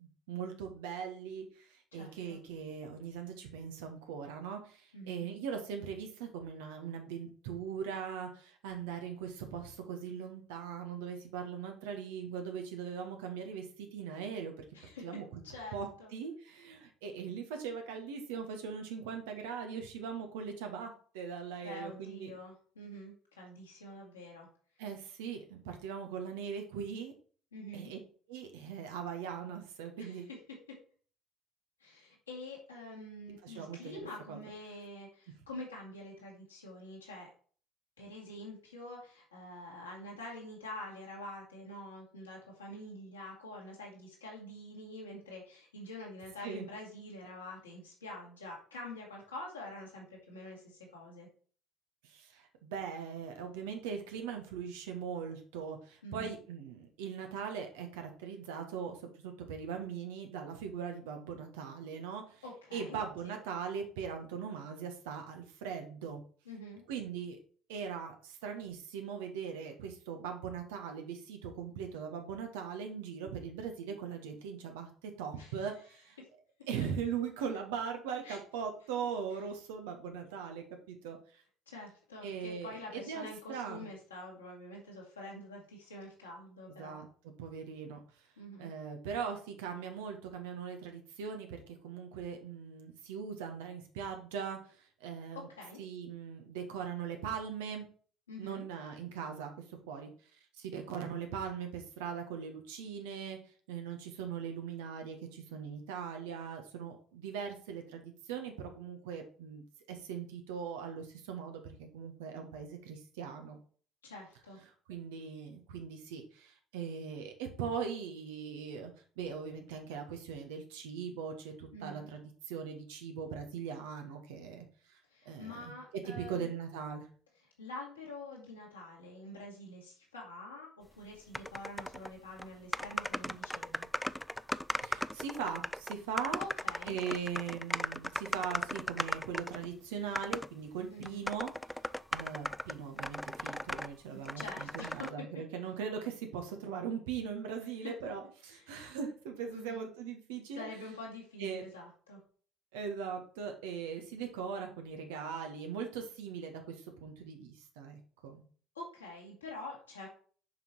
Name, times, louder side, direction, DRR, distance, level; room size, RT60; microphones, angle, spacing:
voice 1, 0.0-14.7 15.0-15.4 15.7-22.3 24.8-27.1 27.7-28.0 28.3-30.3 33.4-34.0 34.3-34.4 46.4-46.7 52.0-62.4 62.7-66.2 66.9-67.4 67.7-76.2 76.7-81.4 82.2-83.9 86.7-87.1 87.4-88.0 88.6-95.5 95.8-97.8 98.4-100.1 100.6-103.4 103.7-113.6 114.9-118.9 119.2-125.0 125.2-125.7 126.0-127.1 134.8-136.4 136.9-141.8 142.1-150.6 151.4-151.6 152.7-158.4, right 7 dB, 70° right, 4 dB, 1.4 m, -40 dB
voice 2, 1.9-2.4 4.9-5.3 14.7-15.2 15.4-16.1 21.6-24.5 27.5-27.9 30.0-30.4 30.7-30.8 31.8-37.3 38.0-51.3 56.0-56.3 62.4-63.4 66.4-66.8 75.3-75.5 76.2-76.3 78.2-78.4 81.7-87.0 88.4-88.7 95.3-95.8 98.3-98.7 114.0-114.6 121.7-122.1 125.1-126.5 127.6-133.9 136.4-137.0 140.9-141.3 144.1-145.2 147.8-147.9 148.5-148.7 149.5-149.9 150.5-152.2 158.7-160.1, left 1 dB, 85° left, -3 dB, 2.6 m, -46 dB
sound 1, 131.3-132.1 132.4-132.5 132.7-139.7 140.1-140.5 141.0-143.9 144.2-145.1, equal, 5° left, 0.3 m, -37 dB
6.7 x 5.6 x 4.6 m, 0.43 s
figure-of-eight pair, 55°, 0 cm